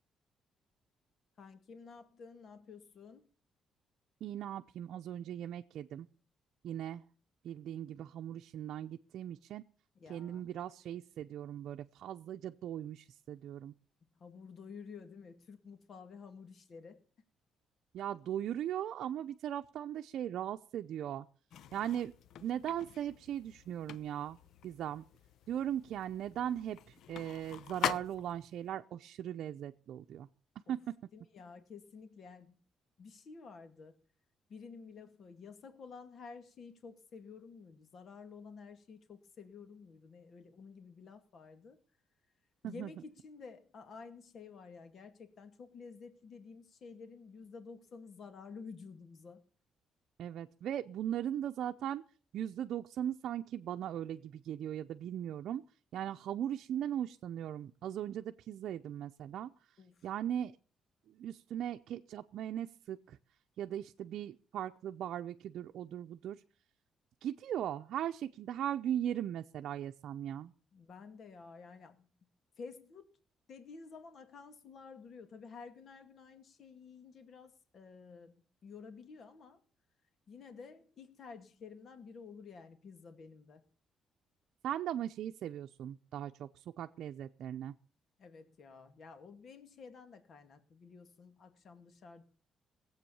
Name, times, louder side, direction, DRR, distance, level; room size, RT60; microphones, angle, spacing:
voice 1, 1.4-3.2 10.0-10.4 14.2-17.0 30.7-30.8 31.1-32.6 33.0-34.0 34.5-41.8 42.6-49.4 59.8-60.1 70.7-72.1 72.6-73.1 73.5-79.6 80.3-83.6 88.2-92.2, left 5 dB, 55° left, 8 dB, 2.2 m, -52 dB
voice 2, 4.2-6.1 6.6-7.0 7.4-9.6 10.1-13.7 17.9-21.3 21.7-22.1 22.4-24.4 24.6-25.0 25.5-30.3 30.7-30.8 42.6-42.9 50.2-52.0 52.3-55.6 55.9-59.5 60.0-60.5 61.1-63.2 63.6-66.4 67.2-70.5 84.6-87.7, right 10 dB, 75° right, 4 dB, 0.6 m, -38 dB
sound 1, 21.5-28.6, left 10 dB, 75° left, 0.7 m, -43 dB
18.0 x 8.1 x 7.0 m, 0.43 s
cardioid pair, 90°, 0 cm